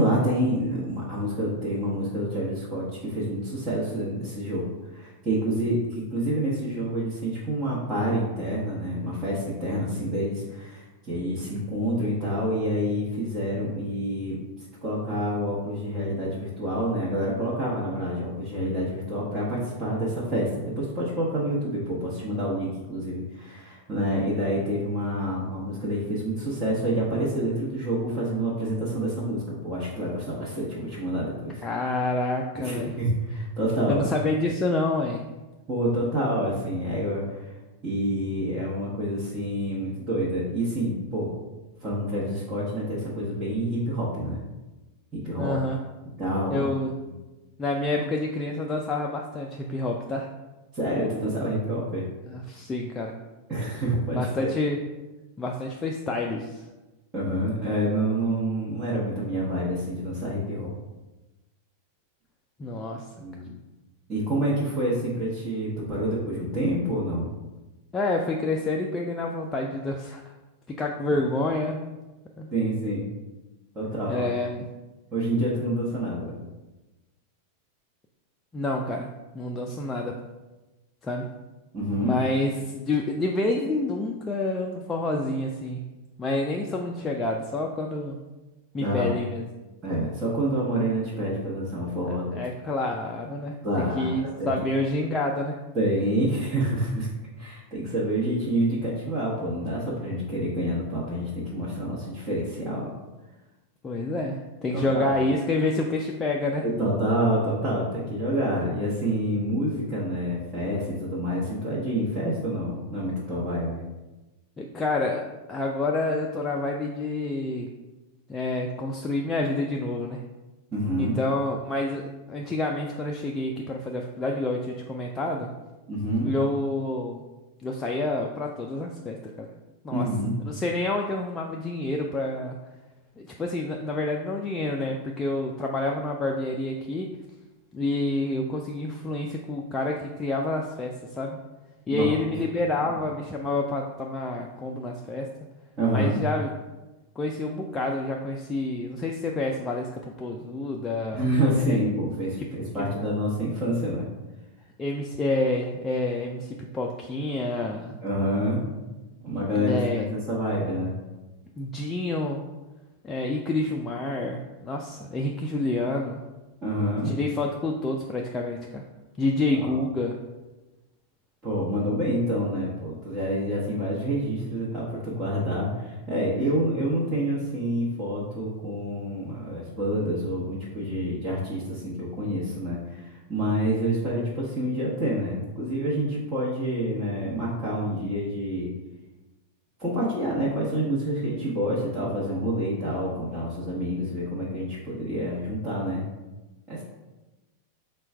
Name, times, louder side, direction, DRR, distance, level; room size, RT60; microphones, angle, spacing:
voice 1, 0.0-4.6 4.9-14.4 14.8-31.6 32.6-34.1 35.7-37.5 37.8-41.3 41.8-44.4 45.1-45.6 46.2-46.7 47.0-47.1 47.9-48.1 50.7-52.0 53.5-54.5 57.1-60.7 63.2-63.5 64.1-67.3 72.5-73.0 73.7-74.2 75.1-76.4 81.7-82.1 88.8-89.1 89.8-92.4 93.6-94.7 95.7-97.1 97.4-102.9 104.7-105.2 106.6-113.8 120.7-121.2 125.9-126.3 129.9-130.4 141.9-142.2 142.6-143.0 145.8-146.2 151.1-154.0 158.0-158.7 159.2-161.0 166.6-167.1 169.5-169.8 171.4-188.7 189.8-196.0 196.7-196.8, right 1 dB, 25° right, -9 dB, 1.1 m, -27 dB
voice 2, 31.6-32.9 33.9-35.2 45.4-45.8 46.5-46.9 47.6-50.3 52.2-53.2 54.1-54.8 55.4-56.7 62.6-63.1 67.9-70.2 70.7-71.8 72.4-72.5 74.1-74.7 78.5-79.1 79.3-80.2 81.0-81.3 82.0-85.9 86.2-88.2 88.7-89.4 92.1-93.6 93.9-95.6 103.8-106.7 114.6-117.7 118.3-120.2 121.0-125.5 126.2-127.2 127.6-129.5 129.8-130.1 130.4-132.6 133.2-137.2 137.7-141.4 141.9-145.3 145.9-146.5 147.2-151.3 151.5-151.8 152.4-152.5 152.7-152.9 154.8-157.9 159.6-160.0 161.6-162.4 163.0-166.2 167.0-168.8 169.2-170.2, left 2 dB, 15° left, 0 dB, 0.3 m, -28 dB
4.4 x 2.2 x 4.4 m, 1.1 s
figure-of-eight pair, 90°, 0 cm